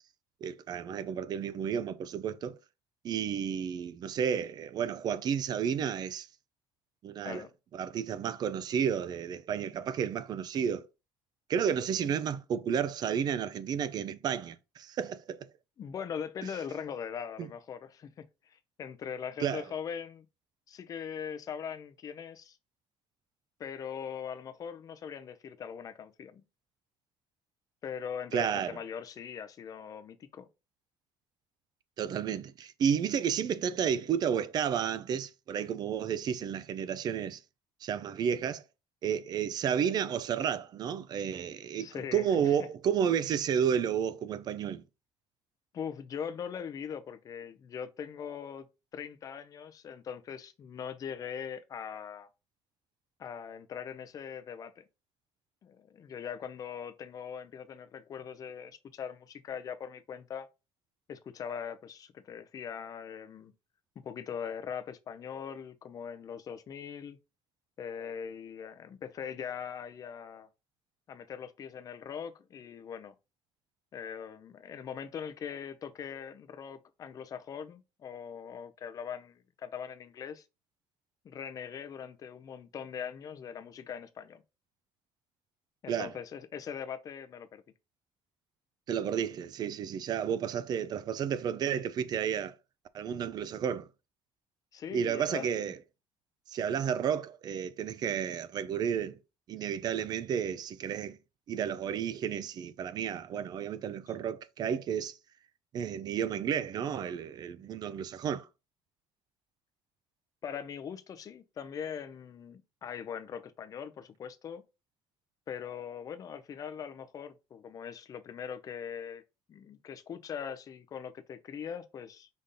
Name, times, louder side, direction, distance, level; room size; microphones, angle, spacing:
voice 1, 0.4-2.6 3.0-6.3 7.0-7.4 7.7-10.9 11.5-15.5 19.4-19.6 28.3-28.8 32.0-37.4 37.8-38.6 39.0-44.8 85.9-86.1 88.9-92.5 92.9-93.9 94.9-95.8 96.5-99.2 99.5-101.2 101.5-105.2 105.7-108.5, right 8 dB, 40° right, 0.4 m, -32 dB
voice 2, 15.8-20.3 20.7-22.6 23.6-26.4 27.8-30.5 41.8-42.2 45.7-48.7 48.9-52.3 53.2-54.8 55.6-60.5 61.1-63.5 64.0-67.2 67.8-70.5 71.1-73.1 73.9-80.4 81.2-84.4 85.8-87.6 94.7-95.6 104.1-104.2 110.4-114.6 115.5-119.2 119.5-122.3, left 7 dB, 35° left, 0.5 m, -41 dB
5.2 x 2.7 x 3.7 m
cardioid pair, 150°, 11 cm